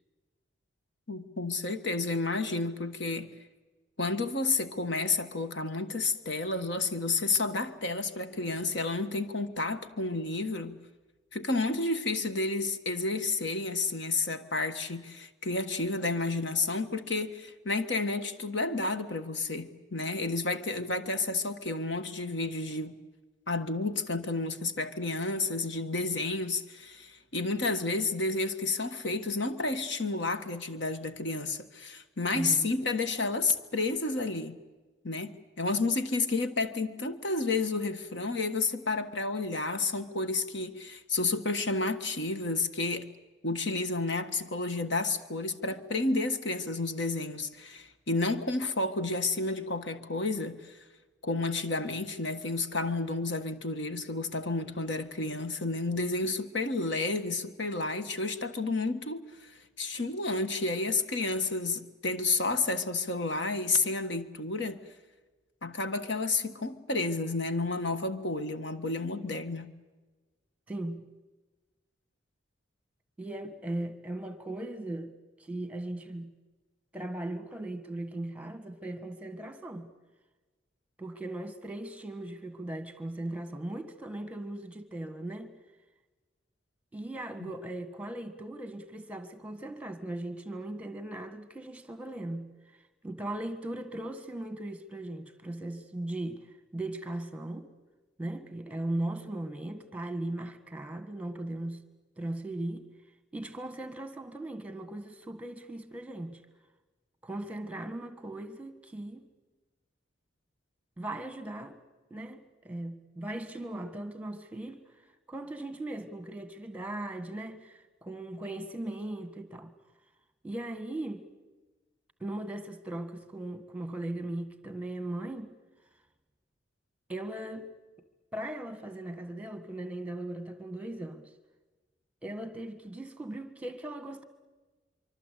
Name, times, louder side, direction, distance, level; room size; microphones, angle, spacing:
voice 1, 1.1-3.3 4.0-10.8 11.3-23.0 23.5-34.6 35.0-43.1 43.4-50.8 51.2-64.8 65.6-69.7, left 3 dB, 60° left, 1.5 m, -31 dB
voice 2, 32.3-32.7 70.7-71.1 73.2-75.2 75.5-76.4 76.9-79.9 81.0-85.6 86.9-92.5 93.0-96.5 96.7-97.7 98.2-101.9 102.2-102.9 103.3-106.4 107.2-109.3 111.0-111.8 112.1-114.8 115.3-119.7 120.4-121.3 122.2-125.6 127.1-127.8 128.3-131.3 132.2-134.2, right 1 dB, 5° right, 1.7 m, -38 dB
25.0 x 25.0 x 8.4 m
head